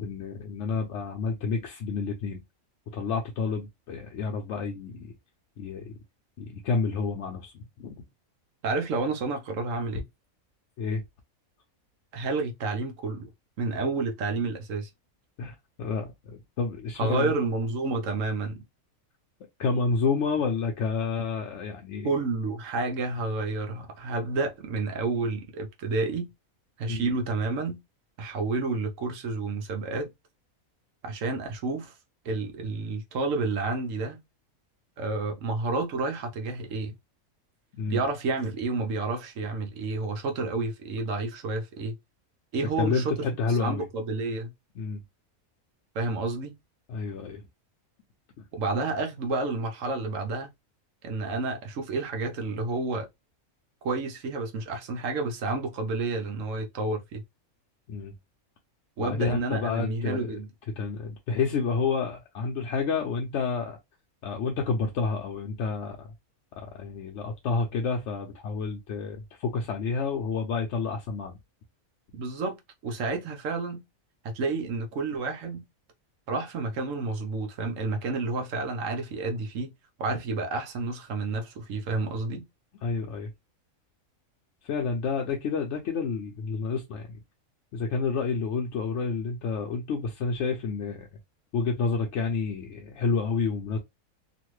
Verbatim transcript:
ان ان انا ابقى عملت ميكس بين الاثنين، وطلعت طالب يعرف بقى ي... ي... يكمل هو مع نفسه. عارف لو انا صانع قرار هعمل ايه؟ ايه؟ هلغي التعليم كله من اول التعليم الاساسي. لا. طب هغير المنظومة تماما كمنظومة ولا ك يعني كل حاجة هغيرها. هبدأ من اول ابتدائي، هشيله تماما، احوله لكورسز ومسابقات عشان اشوف ال- الطالب اللي عندي ده آه، مهاراته رايحة تجاه ايه، مم. بيعرف يعمل ايه وما بيعرفش يعمل ايه، هو شاطر قوي في ايه، ضعيف شوية في ايه، ايه هو مش اتكلمت شاطر في فيه حتة بس حلوة عنده قوي. قابلية. مم. فاهم قصدي؟ ايوه ايوه. وبعدها اخده بقى للمرحلة اللي بعدها، ان انا اشوف ايه الحاجات اللي هو كويس فيها بس مش احسن حاجة، بس عنده قابلية لان هو يتطور فيها، مم. وابدأ بعدها ان انت انا بقى انميها له ت... جدا. تتن... بحيث يبقى هو عنده الحاجة وانت آه، وانت كبرتها، او انت آه، يعني لقطتها كده، فبتحاول ت- تفوكس عليها وهو بقى يطلع احسن ما عنده. بالظبط. وساعتها فعلا هتلاقي ان كل واحد راح في مكانه المظبوط، فاهم؟ المكان اللي هو فعلا عارف يأدي فيه وعارف يبقى احسن نسخة من نفسه فيه. فاهم قصدي؟ ايوه ايوه. فعلا ده ده كده ده كده اللي ناقصنا يعني. اذا كان الرأي اللي قلته او الرأي اللي انت قلته، بس انا شايف ان وجهة نظرك يعني حلوة قوي ومناسبة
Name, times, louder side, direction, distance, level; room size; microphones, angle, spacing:
voice 1, 0.0-2.4 2.9-5.1 5.6-5.9 6.4-8.0 10.8-11.0 15.4-17.3 19.6-22.1 26.9-27.1 37.8-38.0 42.8-43.8 44.8-45.0 46.9-47.4 48.4-48.5 57.9-58.2 59.0-60.4 60.8-63.8 64.2-66.1 66.7-71.4 80.1-80.2 82.8-83.3 84.6-87.2 87.7-91.1 91.5-93.8, left 4 dB, 65° left, 0.8 m, -29 dB
voice 2, 8.6-10.0 12.1-13.3 13.6-14.9 17.0-18.6 22.0-26.3 26.8-27.8 28.2-30.1 31.0-31.9 32.2-34.2 35.0-36.9 37.9-41.9 42.5-43.0 43.5-44.5 45.9-46.5 48.5-50.5 51.0-53.1 53.8-57.2 59.0-60.5 72.1-72.6 72.8-73.8 74.3-75.6 76.3-79.7 80.0-82.4, right 3 dB, 70° right, 1.1 m, -30 dB
3.0 x 2.5 x 3.1 m
omnidirectional pair, 1.5 m